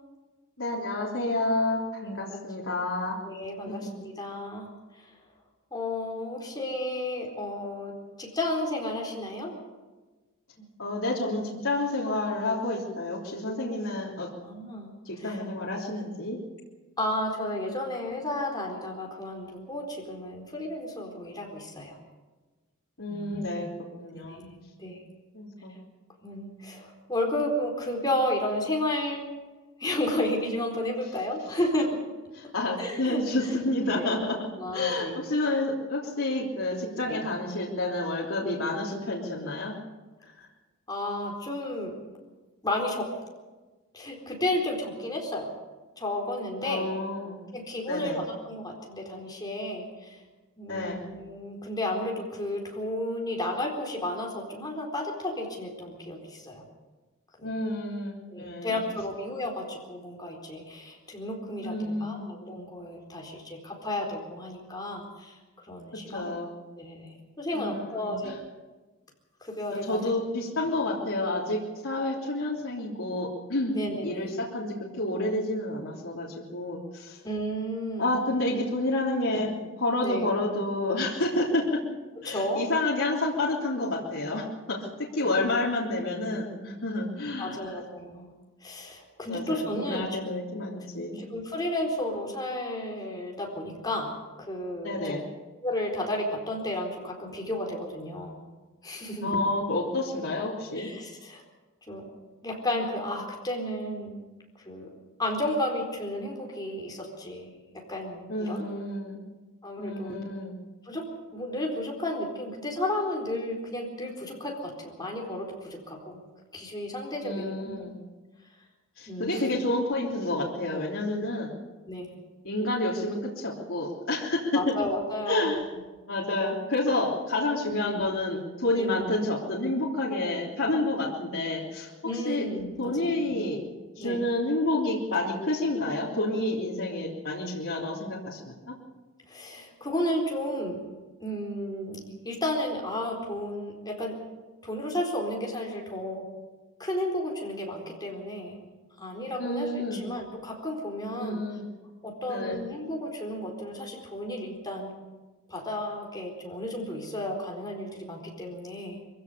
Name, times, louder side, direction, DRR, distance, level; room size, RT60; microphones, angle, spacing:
voice 1, 0.6-3.2 3.7-3.9 10.8-14.3 15.0-16.4 23.0-23.7 24.0-24.4 25.3-25.7 32.3-34.4 34.7-39.7 46.6-47.4 47.9-48.2 50.7-51.0 57.4-58.8 61.6-62.3 66.1-66.5 67.5-68.4 69.7-73.7 74.0-77.2 78.0-81.8 82.2-84.9 85.1-87.8 89.3-91.2 94.8-95.3 99.2-100.9 108.3-109.2 109.8-110.5 117.2-117.9 119.0-121.5 122.4-124.6 125.3-125.6 126.1-131.9 132.2-132.5 132.8-133.6 134.0-138.7 149.4-150.1 151.2-151.7 152.3-152.6, left 2 dB, 70° left, -4 dB, 3.4 m, -29 dB
voice 2, 2.0-2.4 3.3-4.7 4.9-5.1 5.7-7.9 8.2-9.5 10.6-10.7 11.4-11.6 14.4-14.9 15.2-15.4 17.0-22.0 23.1-23.5 24.1-25.0 26.2-29.3 29.8-32.0 32.8-35.2 36.9-37.2 40.9-41.9 42.6-43.1 43.9-45.5 46.0-46.9 47.5-50.2 50.6-56.6 57.4-57.5 58.3-65.4 65.7-66.3 66.8-68.3 69.4-70.1 73.7-74.3 77.2-78.2 80.0-80.4 82.2-82.6 85.2-85.4 87.4-88.3 88.6-90.0 91.1-95.1 95.6-98.4 98.8-99.4 100.8-101.4 101.9-102.1 102.4-104.1 104.6-104.9 105.2-108.7 109.6-110.2 110.8-116.2 116.5-117.7 119.1-119.5 121.9-122.1 124.5-125.6 127.8-128.1 128.7-129.1 132.0-133.5 134.0-134.3 139.3-140.8 141.2-144.2 144.6-146.3 146.8-148.6 149.0-151.4 152.0-154.9 155.5-159.0, left 1 dB, 20° left, 0 dB, 4.2 m, -33 dB
23.0 x 16.0 x 6.9 m, 1.2 s
head